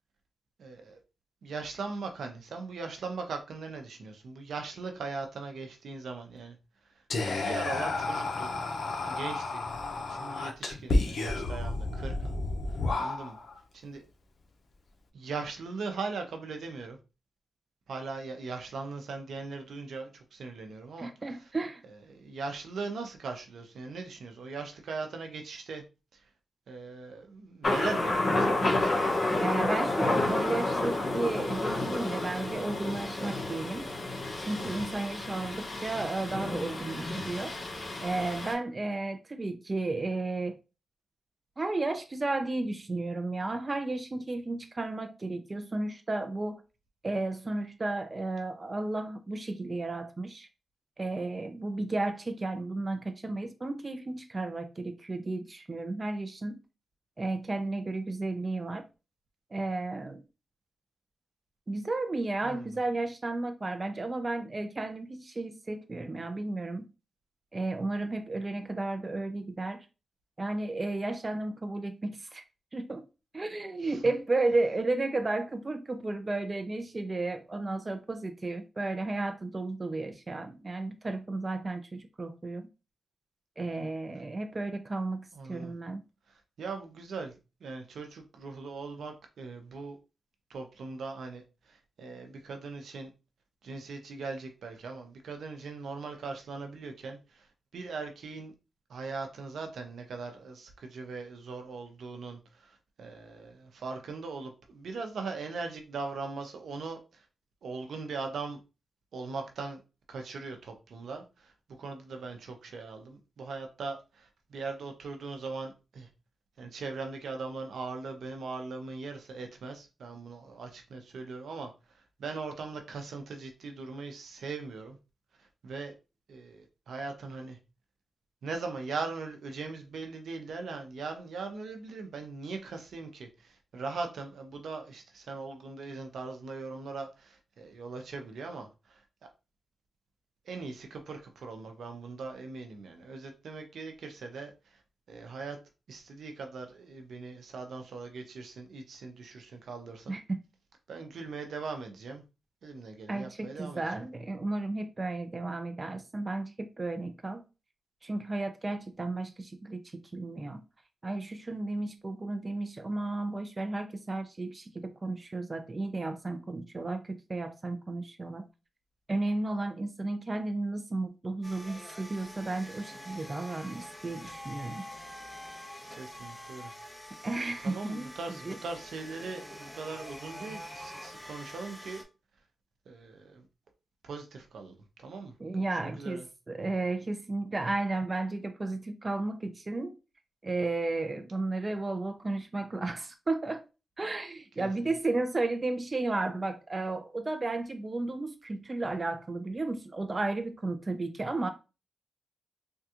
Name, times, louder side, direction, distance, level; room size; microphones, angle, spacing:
voice 1, 0.6-1.0 1.4-6.6 6.8-8.5 9.0-9.6 10.1-12.4 12.7-13.4 13.7-14.0 15.1-17.0 17.9-21.5 21.8-25.8 26.1-26.3 26.7-28.9 62.4-62.7 73.8-74.0 85.3-85.7 86.3-90.0 90.5-93.1 93.6-98.5 98.9-107.2 107.6-108.6 109.1-109.8 110.1-111.5 111.8-116.1 116.6-125.0 125.4-125.9 126.3-127.6 128.4-139.0 140.4-144.8 145.1-145.6 145.9-150.2 150.9-152.2 152.6-154.0 176.0-176.7 177.6-182.0 182.9-183.5 184.0-185.3 185.8-186.3 194.6-195.0, right 4 dB, 80° right, 0.6 m, -40 dB
Whispering, 7.1-13.6, left 2 dB, 70° left, 0.7 m, -31 dB
voice 2, 21.0-21.8 29.4-33.9 34.4-37.6 38.0-40.6 41.6-46.6 47.0-50.5 51.0-56.6 57.2-58.9 59.5-60.2 61.7-66.9 67.5-69.9 70.4-72.4 72.7-73.0 73.3-82.7 83.6-86.0 150.1-150.4 153.1-157.4 158.0-160.6 161.0-168.5 169.1-174.9 177.2-178.1 178.4-178.6 185.4-186.2 186.5-189.9 190.4-193.6 194.0-201.5, right 2 dB, 35° right, 0.4 m, -33 dB
Thunder, 27.6-38.5, left 2 dB, 45° left, 1.1 m, -30 dB
sound 1, 171.4-182.0, equal, 5° left, 0.8 m, -45 dB
3.5 x 2.3 x 2.8 m
cardioid pair, 75°, 0 cm